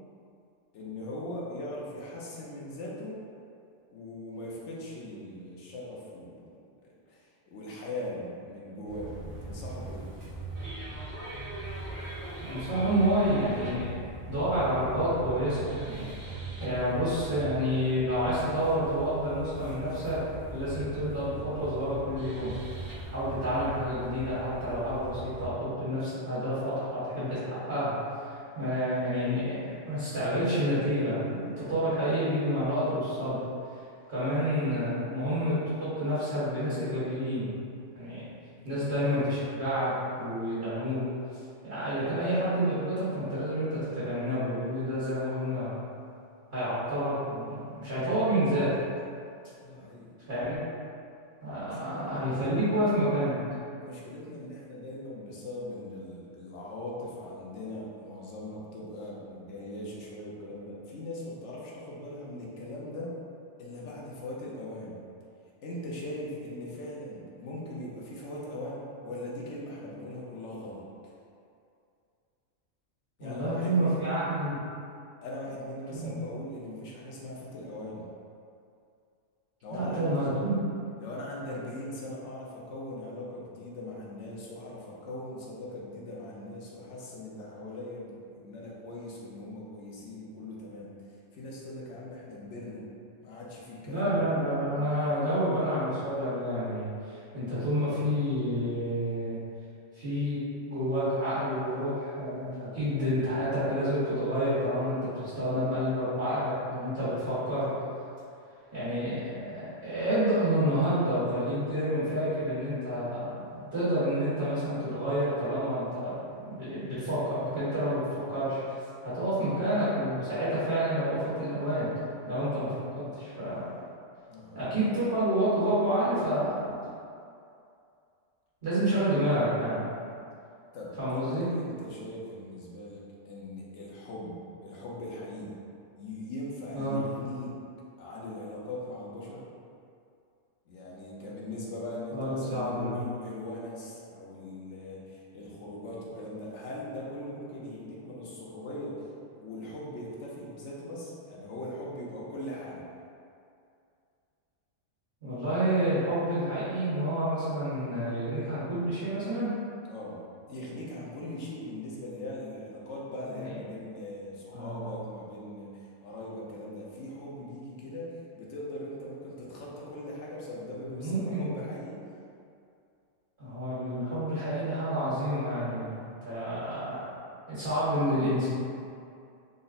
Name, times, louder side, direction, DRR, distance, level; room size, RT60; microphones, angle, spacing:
voice 1, 0.7-3.2 3.9-6.5 6.8-10.1 38.6-38.8 49.6-50.1 51.6-52.7 53.8-63.2 63.6-65.0 65.6-71.1 73.2-74.2 75.2-78.1 79.6-80.3 81.0-91.0 91.3-92.9 93.2-94.2 124.3-124.7 130.7-135.5 136.0-137.6 138.0-139.5 140.7-152.8 159.9-172.0, left 1 dB, 75° left, -4 dB, 1.1 m, -40 dB
sound 1, 8.9-25.5, right 2 dB, 30° right, 1.1 m, -40 dB
voice 2, 12.4-16.0 16.6-20.2 20.5-22.5 23.0-33.4 34.1-37.5 37.9-38.2 38.6-41.1 41.3-45.9 46.5-48.8 50.3-50.6 51.4-53.4 73.2-74.6 75.9-76.1 79.7-80.5 93.9-99.4 99.9-100.4 100.7-107.7 108.7-118.6 119.0-121.9 122.2-123.7 124.6-126.7 128.6-129.9 131.0-131.5 136.7-137.0 142.1-142.9 155.2-159.5 163.3-163.5 164.5-164.8 170.8-171.5 173.4-177.1 177.5-178.5, equal, 55° right, -15 dB, 1.8 m, -29 dB
3.8 x 2.1 x 4.0 m, 2.4 s
omnidirectional pair, 1.3 m